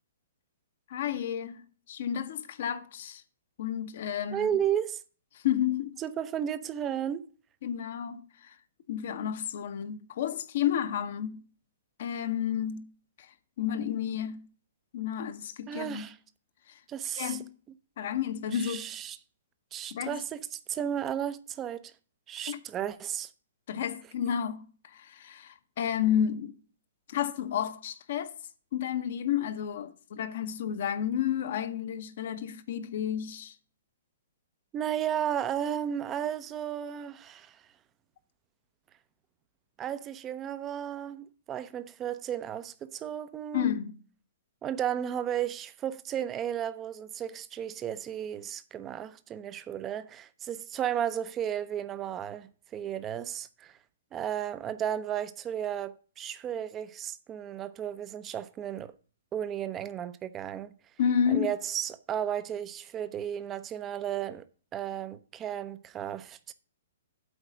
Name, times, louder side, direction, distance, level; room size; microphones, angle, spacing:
voice 1, 0.9-3.2 3.6-4.5 5.3-6.0 7.6-8.6 8.9-11.4 12.0-12.8 13.2-14.4 14.9-16.1 16.7-16.8 17.1-17.5 18.0-18.9 19.9-20.2 22.5-22.6 23.7-26.5 27.1-28.3 28.7-33.6 43.5-44.0 61.0-61.5, left 9 dB, 50° left, 0.9 m, -31 dB
voice 2, 4.3-5.0 6.0-7.3 15.7-16.1 16.9-17.4 18.5-19.2 19.7-21.9 22.3-23.3 34.7-37.6 39.8-43.7 44.6-53.7 54.1-58.9 59.3-60.7 61.3-64.4 64.7-66.5, right 10 dB, 20° right, 0.6 m, -34 dB
7.9 x 4.9 x 7.4 m
figure-of-eight pair, 115°, 0 cm